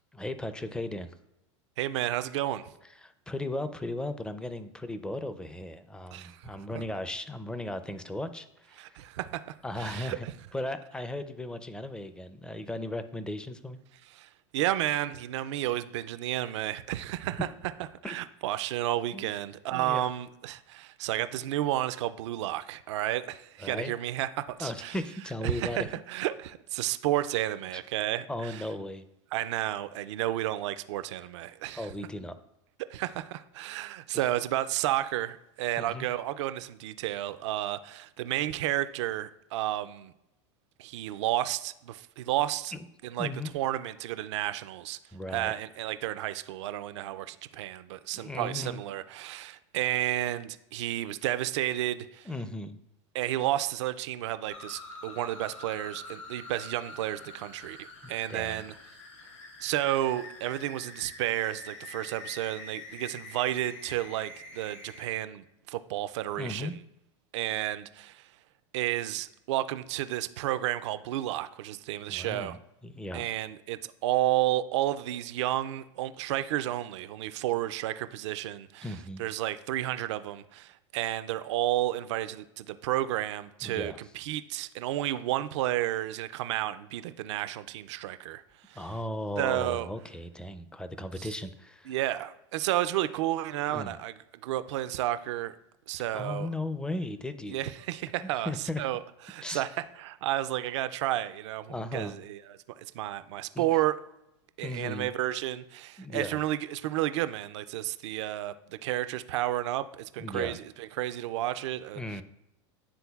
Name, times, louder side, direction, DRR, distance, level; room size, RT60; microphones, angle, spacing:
voice 1, 0.1-1.1 3.0-9.0 9.6-10.3 10.5-13.8 18.0-18.1 19.1-19.3 19.7-20.1 23.6-23.9 24.6-25.8 27.7-27.8 28.3-29.0 31.7-32.3 35.8-36.1 42.7-42.8 43.2-43.5 45.1-45.5 48.1-48.8 52.3-52.8 58.3-58.6 66.4-66.7 72.1-73.2 78.8-79.2 83.6-84.0 88.8-92.0 93.7-94.0 96.1-97.6 98.5-98.8 99.4-99.6 101.7-102.2 103.5-103.8 104.6-105.1 106.0-106.4 110.2-110.6 112.0-112.2, left 1 dB, 5° left, 11 dB, 0.4 m, -36 dB
voice 2, 1.8-2.7 6.1-6.5 8.8-10.3 14.1-17.5 18.0-25.0 25.4-28.6 29.3-31.9 32.9-40.1 40.8-42.7 43.0-45.0 45.3-52.3 53.1-58.7 59.6-66.8 67.3-68.3 68.7-72.6 73.1-88.4 88.7-88.9 89.4-89.9 91.2-91.3 91.9-94.1 94.4-95.5 95.9-96.5 97.5-99.0 99.3-102.4 102.8-104.0 104.6-112.2, right 14 dB, 70° right, 12 dB, 0.4 m, -32 dB
sound 1, 54.5-65.1, left 3 dB, 85° left, 1.2 m, -46 dB
11.0 x 3.8 x 2.3 m, 0.85 s
hypercardioid pair, 115°, 15 cm